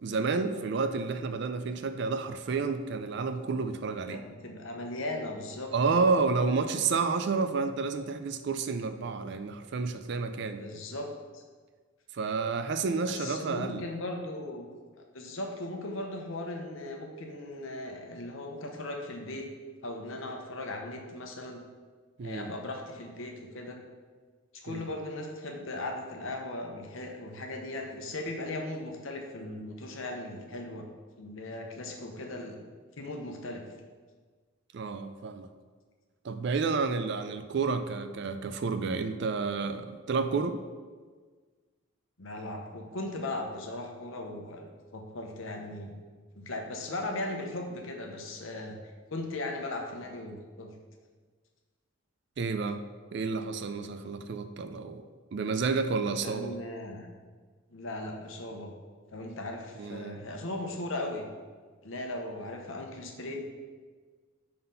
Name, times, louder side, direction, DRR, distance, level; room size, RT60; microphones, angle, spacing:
voice 1, 0.0-4.2 5.7-10.6 12.1-13.8 22.2-22.5 24.7-24.9 34.7-35.5 36.2-40.6 52.4-52.8 53.1-55.1 55.3-56.5 59.8-60.2, right 4 dB, 55° right, 10 dB, 0.4 m, -30 dB
voice 2, 4.1-6.1 10.6-11.1 11.3-11.4 13.1-14.7 15.0-19.5 19.8-21.6 22.2-23.8 24.5-30.9 31.2-32.6 33.0-33.6 42.2-46.0 46.3-48.8 49.1-50.7 56.2-57.1 57.7-58.7 59.1-61.3 61.8-63.5, left 2 dB, 65° left, 2 dB, 0.8 m, -38 dB
5.6 x 3.8 x 5.6 m, 1.5 s
head